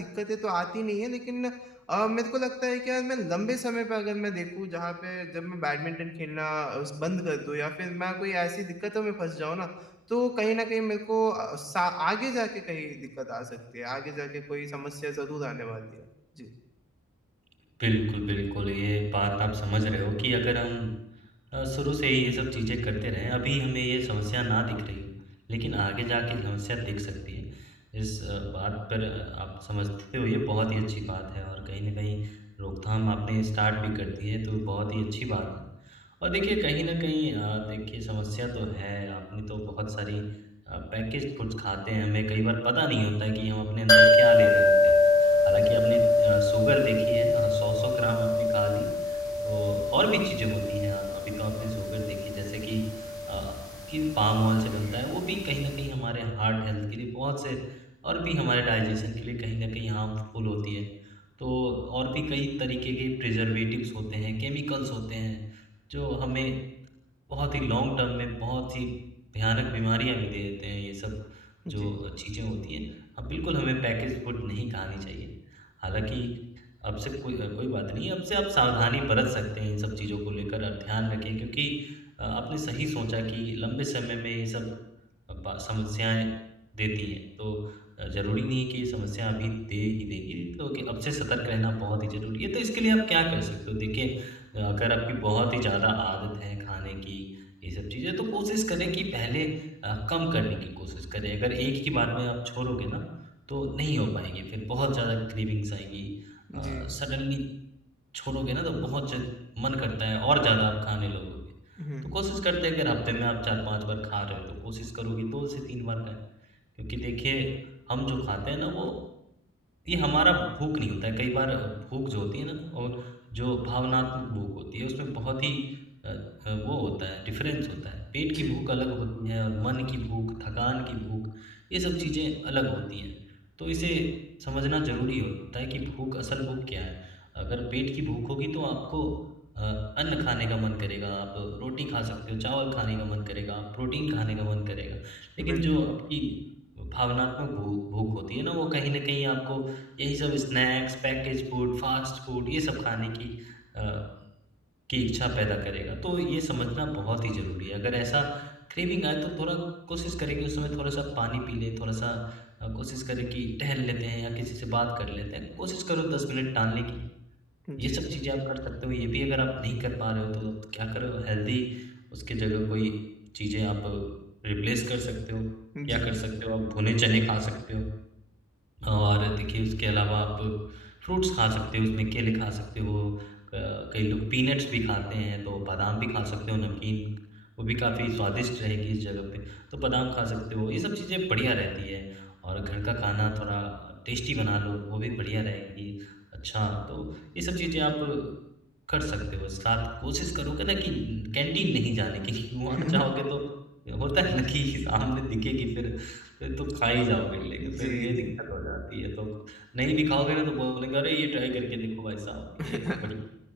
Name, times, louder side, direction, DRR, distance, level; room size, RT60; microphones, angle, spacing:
voice 1, 0.0-1.5 1.9-9.7 10.1-16.1 16.4-16.5 71.7-72.0 106.5-106.9 111.8-112.1 128.3-128.7 145.4-145.6 167.7-168.1 175.7-176.1 202.7-203.1 207.6-208.3 212.6-213.1, equal, ahead, 2 dB, 2.6 m, -31 dB
voice 2, 17.8-20.9 21.5-25.1 25.5-35.5 35.9-40.2 40.7-45.0 45.2-53.6 53.9-57.8 58.0-65.6 65.9-66.6 67.3-68.9 69.3-72.8 73.2-76.3 76.8-84.7 85.3-86.3 86.7-97.2 97.6-99.5 99.8-103.1 103.5-107.5 108.1-109.3 109.6-111.4 112.0-116.2 116.8-117.5 117.9-119.0 119.9-125.6 126.0-133.1 133.6-134.1 134.4-139.1 139.5-146.3 146.8-154.1 154.9-159.6 159.9-166.9 167.8-172.9 173.3-174.1 174.4-175.5 175.9-177.9 178.8-187.1 187.3-196.2 196.4-198.3 198.9-203.4 203.9-213.1, right 1 dB, 30° right, 5 dB, 5.8 m, -29 dB
sound 1, 43.9-55.5 55.7-55.8, left 2 dB, 15° left, 7.9 m, -24 dB
25.5 x 14.5 x 9.1 m, 0.79 s
head